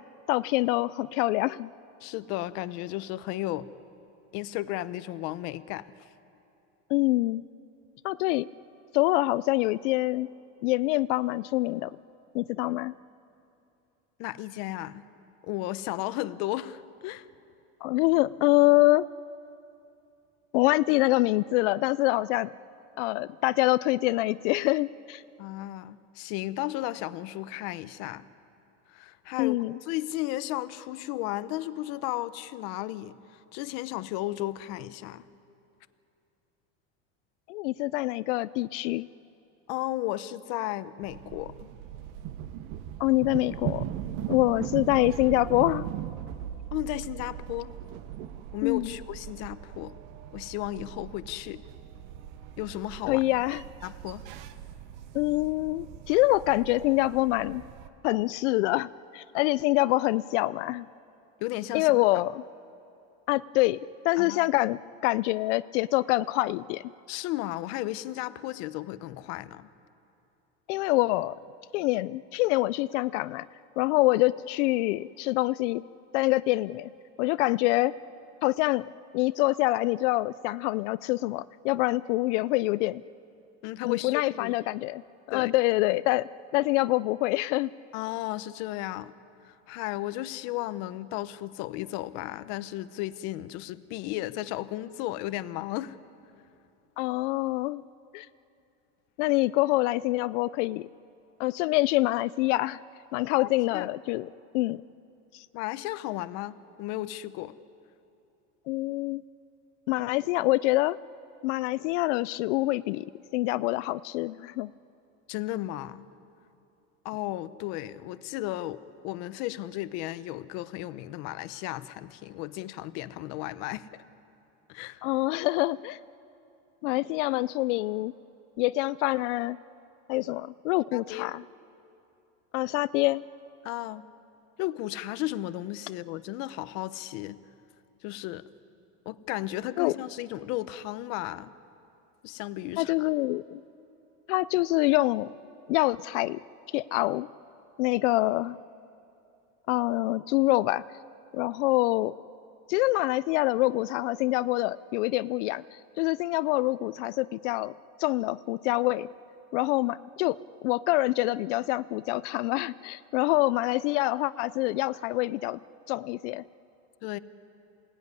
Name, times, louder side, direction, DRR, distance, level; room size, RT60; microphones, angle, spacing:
voice 1, 0.3-1.7 6.9-7.4 8.0-8.5 8.9-10.3 10.6-12.0 12.3-12.9 17.8-19.1 20.5-22.5 23.0-25.2 29.4-29.8 37.5-39.1 43.0-43.8 44.3-45.9 48.6-48.9 53.1-53.6 55.1-57.6 58.0-60.9 61.7-62.4 63.3-63.8 64.0-66.8 70.7-71.4 71.7-73.5 73.8-75.8 76.1-76.9 77.2-77.9 78.4-83.0 83.8-85.0 85.3-86.3 86.5-87.7 97.0-97.8 98.1-98.3 99.2-100.9 101.4-102.8 103.1-104.3 104.5-104.8 105.3-105.5 108.7-109.2 109.9-111.0 111.4-114.7 125.0-126.0 126.8-128.1 128.6-129.6 130.1-131.4 132.5-133.2 139.8-139.9 142.8-143.6 144.3-145.3 145.7-146.4 146.7-147.3 147.8-148.6 149.7-150.8 151.3-152.1 152.7-157.7 158.0-159.1 159.5-165.6 165.9-166.4, left 19 dB, 85° left, 15 dB, 0.5 m, -25 dB
voice 2, 2.0-3.7 4.3-5.9 12.6-12.8 14.2-15.0 15.5-17.3 25.4-28.3 28.9-29.6 29.8-33.2 33.5-35.3 39.7-41.6 46.7-47.7 48.5-50.0 50.3-51.6 52.6-53.2 53.8-54.2 61.4-62.0 64.2-64.5 67.1-69.7 83.6-84.6 85.3-85.5 87.9-89.1 89.4-96.0 103.4-103.9 105.5-107.6 115.3-116.1 117.0-124.0 124.7-125.0 130.9-131.3 133.6-134.0 134.6-137.4 138.0-138.5 139.1-141.5 142.2-143.1 167.0-167.2, left 16 dB, 50° left, 14 dB, 0.8 m, -34 dB
sound 1, 41.0-57.9, right 10 dB, 55° right, 1.2 m, -39 dB
27.0 x 17.5 x 9.6 m, 2.7 s
cardioid pair, 170°, 35 cm